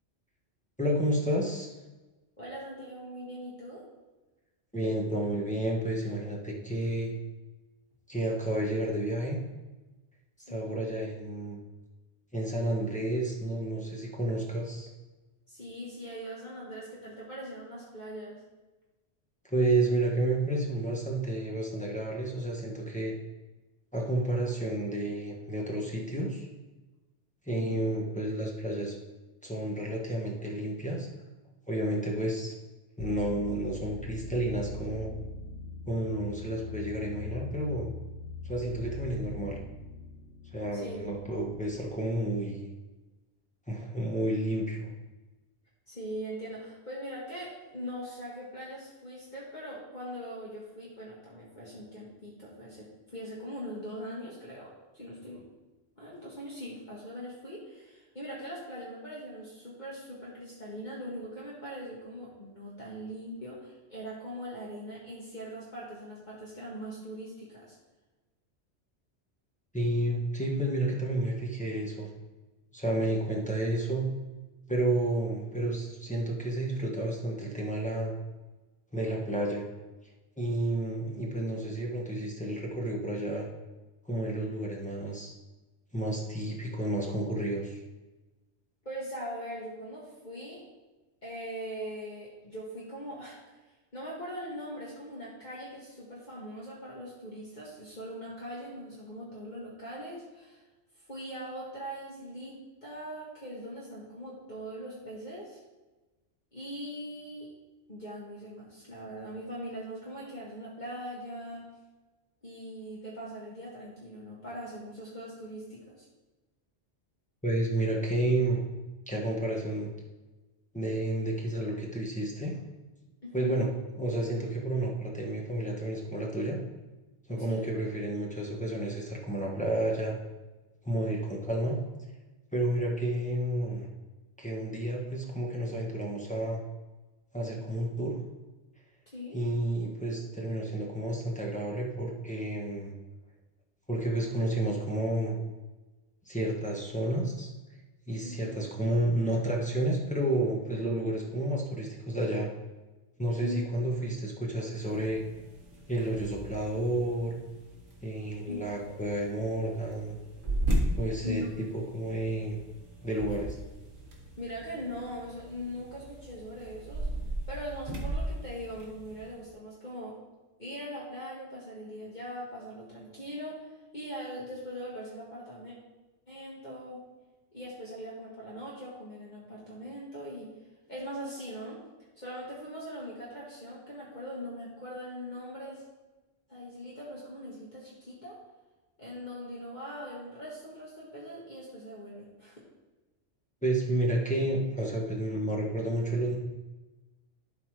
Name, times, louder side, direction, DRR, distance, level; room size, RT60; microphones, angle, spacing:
voice 1, 0.8-1.7 4.7-7.1 8.1-9.4 10.5-11.6 12.3-14.9 19.5-23.1 23.9-26.5 27.5-28.9 29.4-31.1 31.7-32.5 33.0-35.1 35.9-37.9 38.4-39.6 40.5-42.7 43.7-44.9 69.7-72.1 72.7-74.1 74.7-78.1 78.9-79.6 80.4-83.5 84.0-85.3 85.9-87.8 117.4-118.6 119.1-119.9 120.7-122.5 123.3-123.7 124.0-126.6 127.3-130.2 130.8-131.8 132.5-133.9 134.4-136.6 137.3-138.1 139.3-143.0 143.9-145.4 146.3-147.5 148.1-152.5 153.2-155.2 155.9-157.4 158.0-160.2 161.0-162.6 163.0-163.6 193.6-196.4, right 1 dB, 5° left, -2 dB, 1.3 m, -31 dB
voice 2, 2.4-3.8 10.5-10.8 15.5-18.4 27.7-27.9 40.7-41.0 45.9-55.4 56.0-67.8 88.8-90.7 91.2-93.4 93.9-100.6 101.1-105.6 106.5-107.5 107.9-111.7 112.4-116.0 123.2-123.7 127.3-127.7 139.1-139.4 148.2-148.5 153.4-153.6 158.5-158.7 161.2-161.5 164.4-167.1 167.5-170.2 170.6-175.8 176.3-177.0 177.5-180.5 180.9-181.8 182.2-185.8 186.5-188.4 189.0-192.6, equal, 40° left, -7 dB, 1.8 m, -41 dB
sound 1, 33.0-42.6, left 2 dB, 70° left, 0.9 m, -42 dB
sound 2, 154.7-169.4, right 1 dB, 45° right, 1.7 m, -37 dB
11.5 x 4.2 x 4.9 m, 1.2 s
omnidirectional pair, 1.2 m